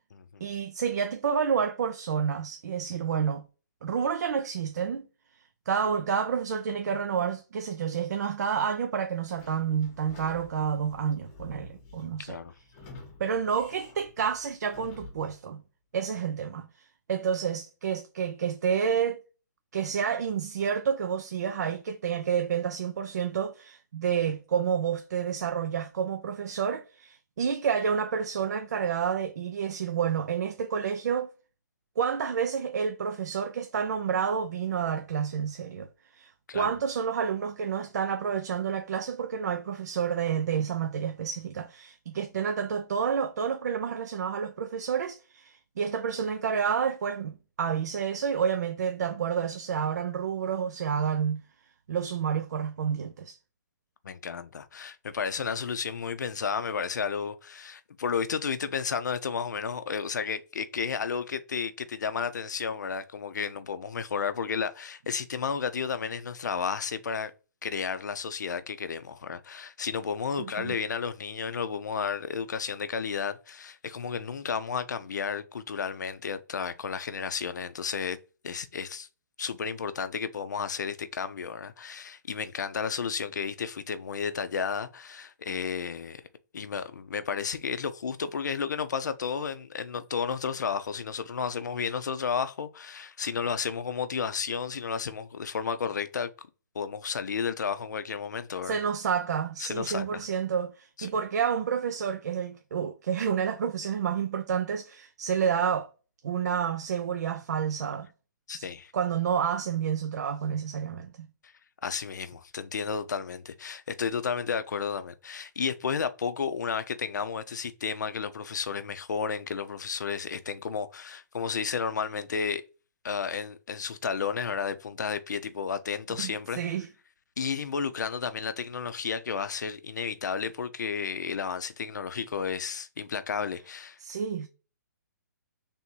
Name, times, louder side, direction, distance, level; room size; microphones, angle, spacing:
voice 1, 0.4-3.4 3.8-5.1 5.7-12.4 13.2-15.6 15.9-16.7 17.1-19.2 19.7-31.3 32.0-35.9 36.1-51.4 51.9-53.4 70.6-70.8 98.6-105.9 106.2-108.1 108.5-111.3 126.2-126.9 134.0-134.5, right 7 dB, 65° right, 0.5 m, -29 dB
Sliding door / Squeak, 9.2-15.4, left 3 dB, 30° left, 0.9 m, -50 dB
voice 2, 54.0-67.3 67.6-78.2 78.4-79.1 79.4-86.2 86.5-96.3 96.7-98.8 99.6-100.2 101.0-101.1 108.5-108.9 111.4-111.5 111.8-122.6 123.0-126.6 127.4-134.0, left 6 dB, 75° left, 0.5 m, -32 dB
3.4 x 2.7 x 4.4 m
hypercardioid pair, 135°, 10 cm